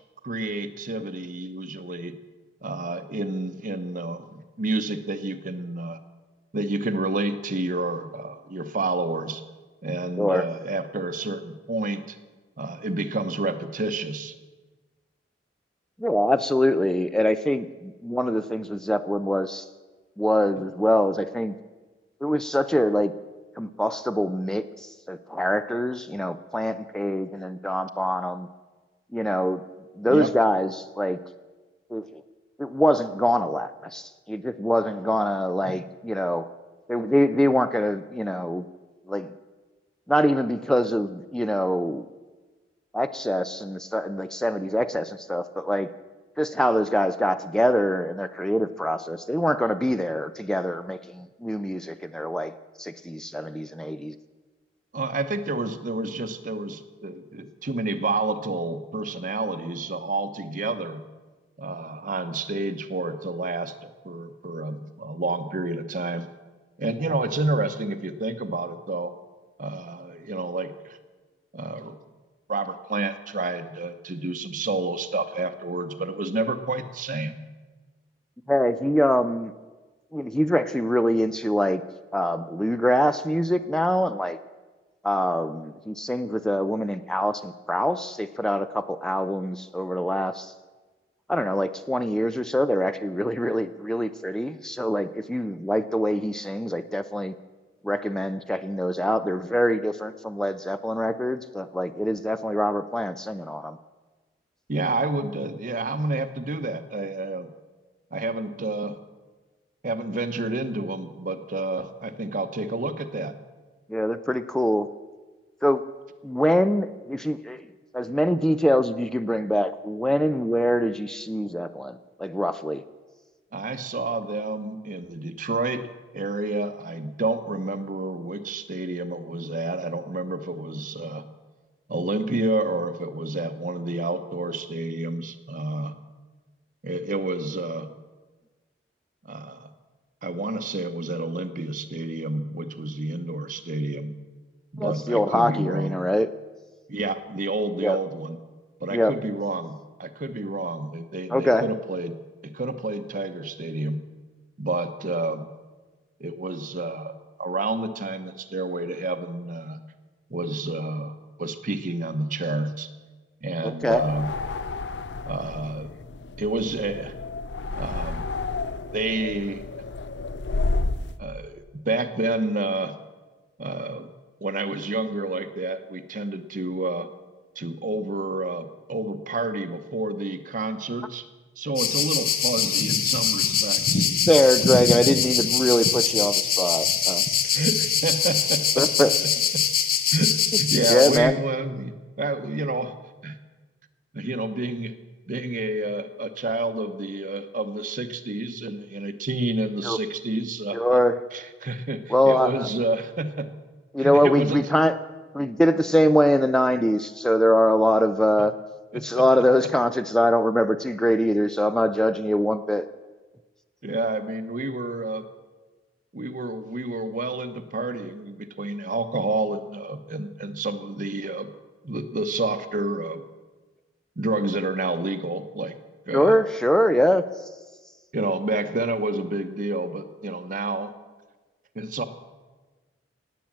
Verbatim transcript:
creativity usually uh, in in uh, music that you can uh, that you can relate to your uh, your followers, and sure. uh, after a certain point, uh, it becomes repetitious. Yeah, absolutely. And I think one of the things with Zeppelin was was as well is I think it was such a like combustible mix of characters, you know, Plant and Page, and then John Bonham, you know, those yep. guys, like, it, it wasn't gonna last. It just wasn't gonna, like, you know, they, they, they weren't gonna, you know, like, not even because of, you know, excess and the stuff, and like seventies excess and stuff, but like, just how those guys got together in their creative process. They weren't going to be there together making new music in their like sixties, seventies, and eighties. Uh, I think there was there was just there was too many volatile personalities all together uh, on stage for it to last for for a, a long period of time. And you know, it's interesting if you think about it, though. Uh, you know, like. Uh, Robert Plant tried uh, to do some solo stuff afterwards, but it was never quite the same. Yeah, he um, he's actually really into like uh, bluegrass music now, and like um, he sings with a woman named Alison Krauss. They put out a couple albums over the last, I don't know, like twenty years or so. They're actually really, really, really pretty. So like, if you like the way he sings, I definitely recommend checking those out. They're very different from Led Zeppelin records, but like it is definitely Robert Plant singing on them. Yeah, I would. Uh, yeah, I'm gonna have to do that. I uh, I haven't uh, haven't ventured into them, but uh, I think I'll take a look at that. Yeah, they're pretty cool. So when, if you, as many details as you can bring back, when and where did you see Zeppelin? Like roughly? I saw them in the Detroit area. I don't remember which stadium it was at. I don't remember if it was uh, Olympia or if it was at one of the outdoor stadiums. Uh, it, it was, uh, uh, I want to say it was at Olympia Stadium, which was the indoor stadium. That's but the old hockey arena, right? Yeah, the old, the yep. old one. But I yep. could be wrong. I could be wrong. They, they, okay. they could have played. They could have played Tiger Stadium, but uh, it was uh, around the time that Stairway to Heaven uh, was uh, was peaking on the charts, and okay. uh, uh, it was uh, uh, they uh, back then uh, uh, when I was younger like that, we tended to uh, to over uh, over party before the concerts. So it's a little fuzzy in some respects. Fair, Greg. I didn't mean to really push you on the spot. Uh. yeah, yeah man. When, uh, you know, you know, being being a a child of the uh, of the sixties and, and a teen in the sixties. Uh, sure. Well, it was, uh, you know what? We we kind we did it the same way in the nineties. So there are a lot of. Uh, It's a lot of those concerts that I don't remember too great either, so I'm not judging you one bit. Yeah, I mean, we were uh, we were we were well into partying between alcohol and uh, and, and some of the, uh, the the softer uh, drugs that are now legal, like uh, sure, sure, yeah. You know, back then it was a big deal, but you know now it's all.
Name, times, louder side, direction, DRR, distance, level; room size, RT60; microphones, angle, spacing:
voice 1, 0.2-2.2 2.6-6.0 6.5-9.4 9.8-12.2 12.6-14.3 30.1-30.3 35.6-35.7 54.9-61.0 61.6-66.3 66.8-69.2 69.6-71.0 71.5-72.0 72.5-77.4 104.7-107.5 108.1-109.0 109.8-113.3 123.5-125.8 126.1-131.2 131.9-135.9 136.8-137.9 139.2-139.7 140.2-144.1 144.7-146.0 146.9-148.4 148.8-152.1 152.4-154.0 154.6-155.4 156.2-157.1 157.4-159.8 160.3-161.1 161.4-162.9 163.4-164.3 165.3-165.9 166.4-167.1 167.8-168.3 168.9-169.6 171.2-172.9 173.6-174.1 174.4-177.1 177.6-181.2 181.6-184.1 187.4-189.6 190.1-192.9 193.2-193.4 194.1-194.9 195.3-201.0 201.3-203.5 204.0-204.6 208.9-209.2 213.8-215.3 216.1-221.5 221.8-223.2 224.2-225.8 226.1-226.4 228.1-230.9 231.7-232.0, right 2 dB, 50° right, 11 dB, 0.9 m, -29 dB
voice 2, 16.0-19.6 20.2-21.5 22.2-23.1 23.6-28.5 29.1-29.6 30.0-31.2 31.9-32.2 32.6-36.5 36.9-38.7 39.1-39.3 40.1-42.1 42.9-45.9 46.4-54.1 78.5-79.5 80.1-81.8 82.1-84.4 85.0-90.5 91.3-97.3 97.8-103.8 113.9-114.9 115.6-115.8 116.2-117.6 117.9-122.8 144.8-146.3 147.8-148.0 148.9-149.1 151.3-151.7 163.6-164.0 184.3-187.2 188.8-189.1 190.9-191.4 199.8-200.0 200.7-201.1 202.1-202.7 203.9-205.0 205.3-208.5 208.9-212.9 226.1-227.2, equal, 5° left, 11 dB, 0.4 m, -23 dB
sound 1, 163.8-171.1, left 3 dB, 75° left, 0.6 m, -30 dB
sound 2, 181.8-191.2, left 7 dB, 55° left, 1.0 m, -23 dB
18.0 x 8.5 x 7.4 m, 1.3 s
head